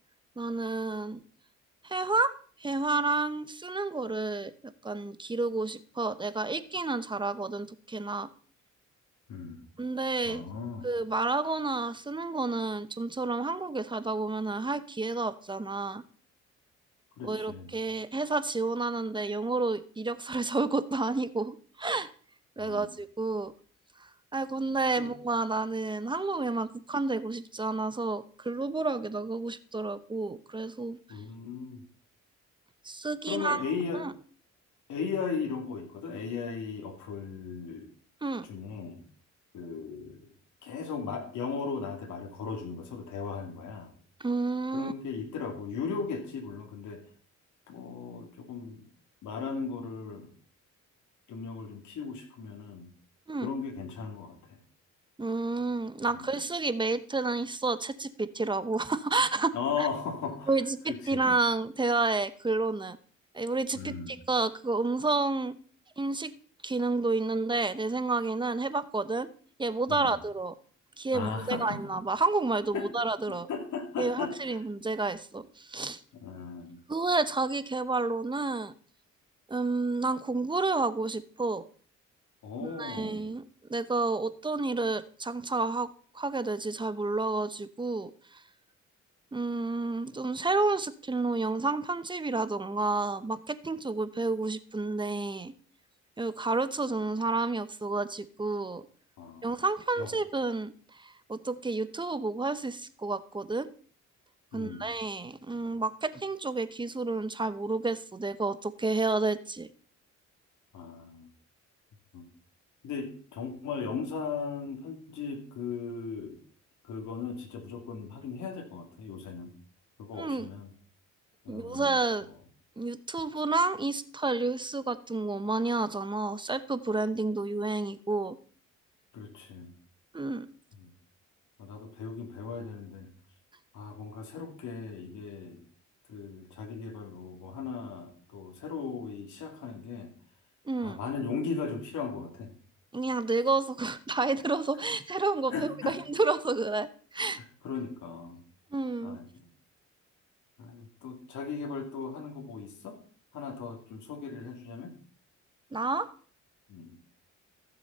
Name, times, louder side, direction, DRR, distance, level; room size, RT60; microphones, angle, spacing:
voice 1, 0.4-1.2 1.8-2.3 2.6-4.5 4.8-8.3 9.8-10.4 10.8-16.0 17.2-22.1 22.6-23.5 24.0-31.0 32.8-33.6 33.9-34.1 38.2-38.5 44.2-44.9 53.3-53.5 55.2-59.9 60.5-63.0 63.3-65.6 66.0-66.3 66.6-69.3 69.6-70.5 71.0-73.5 74.0-76.0 76.9-78.7 79.5-81.6 82.6-88.4 89.3-95.5 96.2-98.9 99.4-103.7 104.5-109.7 120.2-120.5 121.5-122.3 122.8-128.4 130.1-130.5 140.7-141.0 142.9-147.4 148.7-149.2 155.7-156.1, right 3 dB, 15° right, 13 dB, 0.9 m, -30 dB
voice 2, 9.3-9.6 10.2-10.9 17.2-17.7 22.6-22.9 25.0-25.1 31.1-31.8 33.3-34.0 34.9-37.9 38.5-39.0 39.5-40.3 40.6-43.9 44.7-47.0 47.7-48.8 49.2-50.3 51.3-52.9 53.4-54.4 56.1-56.3 59.5-60.5 60.9-61.2 63.7-64.1 69.9-70.1 71.1-71.8 72.7-72.9 73.5-74.6 76.2-76.8 82.4-83.2 99.2-99.4 100.0-100.1 104.5-104.9 110.7-111.3 112.1-112.3 112.8-116.4 116.9-119.5 120.0-120.7 121.4-121.8 129.1-129.7 130.8-130.9 131.6-133.1 133.7-135.6 136.1-140.1 140.8-142.5 145.5-146.0 147.6-148.4 149.0-149.5 150.6-153.0 153.3-154.9 156.7-156.9, left 5 dB, 75° left, 2 dB, 2.8 m, -37 dB
15.0 x 7.0 x 4.1 m, 0.44 s
cardioid pair, 90°, 30 cm